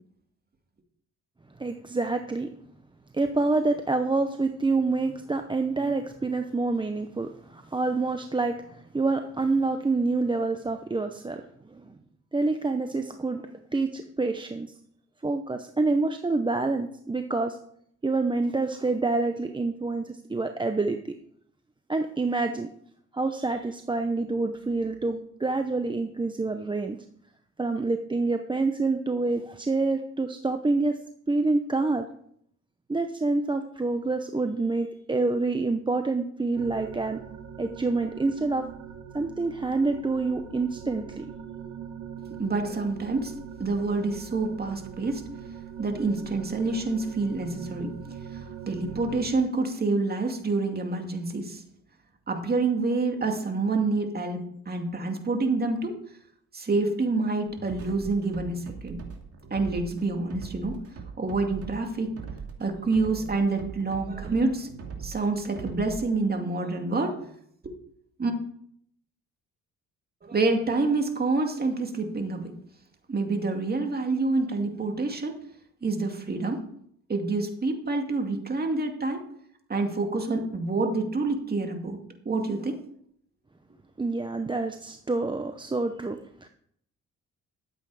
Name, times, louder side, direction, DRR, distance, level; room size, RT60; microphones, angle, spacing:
voice 1, 1.6-2.5 3.1-11.4 11.7-11.9 12.3-14.7 15.2-17.6 18.0-21.1 21.9-22.7 23.1-27.0 27.6-31.0 31.3-32.1 32.9-37.2 37.6-38.7 39.1-41.2 84.0-86.5, right 3 dB, 15° right, 6 dB, 0.8 m, -27 dB
sound 1, 36.5-49.3, right 7 dB, 70° right, 1.5 m, -42 dB
voice 2, 42.4-43.3 43.6-45.2 45.8-47.9 48.3-51.6 52.3-56.0 56.5-59.0 59.5-60.8 61.2-62.1 62.6-64.7 65.0-67.3 67.6-67.7 68.2-68.3 70.2-72.5 73.1-75.4 75.8-76.6 77.1-79.2 79.7-82.0 82.2-82.8, right 3 dB, 30° right, 4 dB, 2.3 m, -27 dB
sound 2, 57.5-66.1, right 6 dB, 50° right, 2.7 m, -41 dB
13.0 x 8.3 x 4.9 m, 0.68 s
cardioid pair, 90°, 30 cm